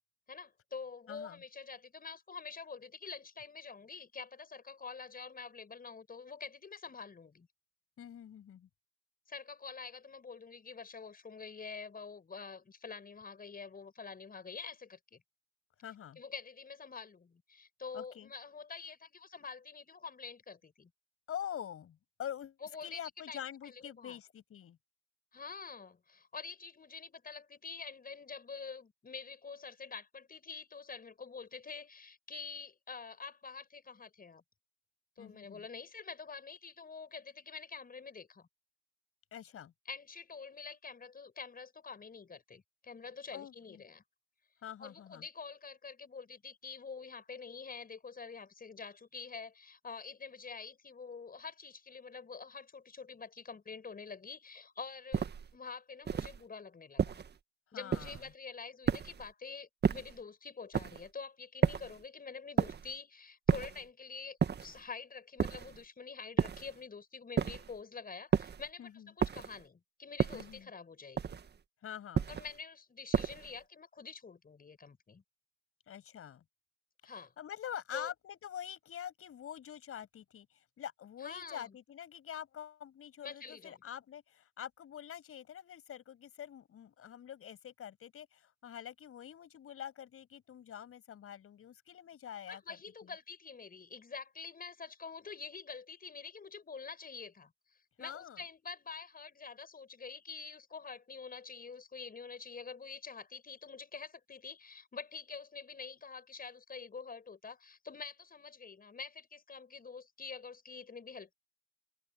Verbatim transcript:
है ना? तो हाँ, वो हाँ। हमेशा जाती, तो मैं उसको हमेशा बोलती थी कि लंच टाइम में जाऊँगी, क्या पता सर का कॉल आ जाए और मैं अवेलेबल ना हूँ तो, वो कहती थी मैं सँभाल लूँगी। हुँ, हुँ, हुँ, हुँ, हुँ। सर का कॉल आएगा तो मैं बोल दूँगी कि वर्षा वॉशरूम गई है, वो अ, फलानी वहाँ गई है, वो फलानी वहाँ गई है, ऐसे करके। हाँ, कि हाँ। वो कहती थी मैं सँभाल लूँगी। तो ओके। म होता ये था कि वो सँभालती नहीं थी, वो कंप्लेंट करती थी। ओह! और वो उसके बोलती लिए थी कि आपको टाइम से जानबूझ पहले के वो बाहर। भेजती थी? हाँ, और ये चीज़ मुझे नहीं पता लगती थी एंड देन जब मेरे को सर से डाँट पड़ती थी, तो सर मेरे को बोलते थे कि अ, "आप बाहर थे, कहाँ थे आप?" तो हुँ, हुँ, मैंने बोला, हुँ। "नहीं सर, मैं तो बाहर नहीं थी।" तो वो कहते थे कि, "मैंने कैमरे में देखा।" अच्छा। And she told me like camera तो कैमराज़ तो काम ही नहीं करते, कैमरा तो चल ही नहीं ओके। रहे हैं। हाँ, और हाँ, वो हाँ, खुद हाँ। ही कॉल कर कर के बोलती थी कि वो यहाँ पे नहीं है, देखो सर यहाँ से जा चुकी है, अ, इतने बजे आई थी वो, हर चीज़ के लिए मतलब हर छोटी-छोटी बात की कंप्लेंट होने लगी और वहाँ पे ना मुझे बुरा लगने लगा। जब मुझे ये हाँ। बात रियलाइज़ हुई ना कि बातें मेरी दोस्त ही पहुँचा रही है, तो आप यकीन नहीं करोगे कि मैंने अपनी दोस्ती थोड़े टाइम के लिए स हाइड रखी, मतलब वो दुश्मनी हाइड रखी, अपनी दोस्ती को में भी एक पॉज़ लगाया। मैंने हुँ, बट हुँ। उसे कुछ कहा नहीं कि मेरी हुँ, दोस्ती हुँ। खराब हो जाएगी। हाँ, हाँ। और मैंने उस डिसीज़न लिया कि मैं खुद ही छोड़ दूँगी ये कंपनी। अच्छा। हाँ, अ, मतलब तो आपने तो वही किया कि वो जो चाहती थी, मतलब वो ही हाँ, चाहती थी ना कि, कि आप कंपनी छोड़ मैं दो, तो चली फिर जाऊँ। आपने आपको बोलना चाहिए था ना फिर सर को कि सर म, म, हम लोग ऐसे करते थे, हालांकि वही मुझे बोला करते थे कि तुम जाओ मैं संभाल लूंगी, उसके लिए मैं जाया बट वही करती तो थी। गलती थी मेरी, एग्ज़ैक्टली मैं सच कहूँ तो यही गलती थी मेरी कि मुझे बोलना चाहिए था। मैं उस हाँ। टाइम पर बाय हर्ट ज़्यादा सोच गई कि उसको हर्ट नहीं होना चाहिए, उसको ये नहीं होना चाहिए। अगर वो ये चाहती थी तो मुझे कह सकती थी, बट ठीक है उसने भी नहीं कहा कि शायद उसका ईगो हर्ट होता। तो मैं तो समझ गई ना, मैं फिर किस काम की दोस्त की अगर उसकी इतनी भी हेल्प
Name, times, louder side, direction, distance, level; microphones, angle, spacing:
voice 1, 0.3-7.5 9.3-15.2 16.2-20.9 22.6-23.0 23.3-24.2 25.3-34.4 35.2-38.5 39.9-44.0 44.8-55.3 55.5-57.2 57.7-68.9 69.2-71.4 72.3-75.2 77.0-77.3 77.9-78.1 81.2-81.8 83.2-83.8 92.5-111.3, left 5 dB, 30° left, 6.3 m, -47 dB
voice 2, 1.1-1.4 8.0-8.7 15.8-16.2 17.9-18.3 21.3-24.8 35.2-35.6 39.3-39.7 43.3-43.8 44.6-45.2 57.7-58.2 68.8-69.1 70.3-70.7 71.8-72.3 75.9-76.4 77.1-92.8 93.0-93.1 98.0-98.4, left 9 dB, 45° left, 7.5 m, -46 dB
sound 1, 55.1-55.5 56.1-56.4 57.0-57.4 57.9-58.3 58.9-59.3 59.8-60.2 60.7-61.1 61.6-62.0 62.6-62.9 63.5-63.9 64.4-64.8 65.4-65.8 66.4-66.8 67.4-67.8 68.3-68.7 69.2-69.6 70.2-70.6 71.2-71.6 72.1-72.6 73.1-73.6, right 7 dB, 30° right, 2.2 m, -32 dB
figure-of-eight pair, 60°, 32 cm